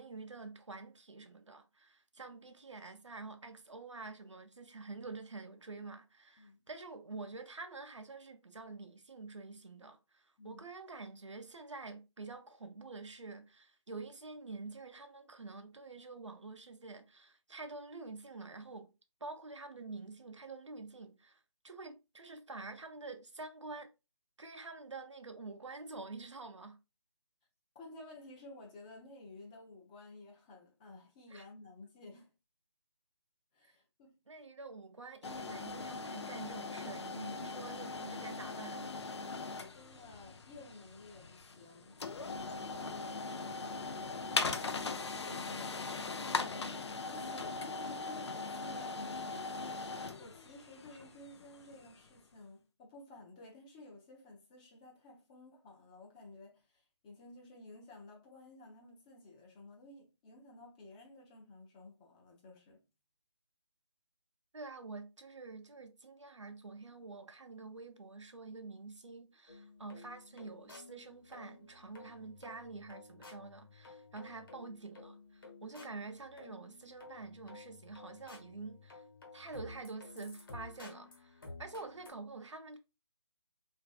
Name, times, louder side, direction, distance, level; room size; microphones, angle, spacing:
voice 1, 0.0-18.9 19.2-23.9 24.4-26.8 31.3-31.5 33.6-33.7 34.3-38.9 64.5-79.0 79.3-82.8, right 3 dB, 90° right, 0.6 m, -47 dB
voice 2, 27.7-32.3 33.5-34.1 39.7-42.1 42.3-44.6 45.2-46.3 47.1-62.8, left 2 dB, 15° left, 0.5 m, -53 dB
sound 1, 35.2-52.1, left 4 dB, 65° left, 0.5 m, -40 dB
sound 2, 69.5-82.1, left 3 dB, 50° left, 1.1 m, -53 dB
3.2 x 2.6 x 2.3 m
figure-of-eight pair, 155°, 15 cm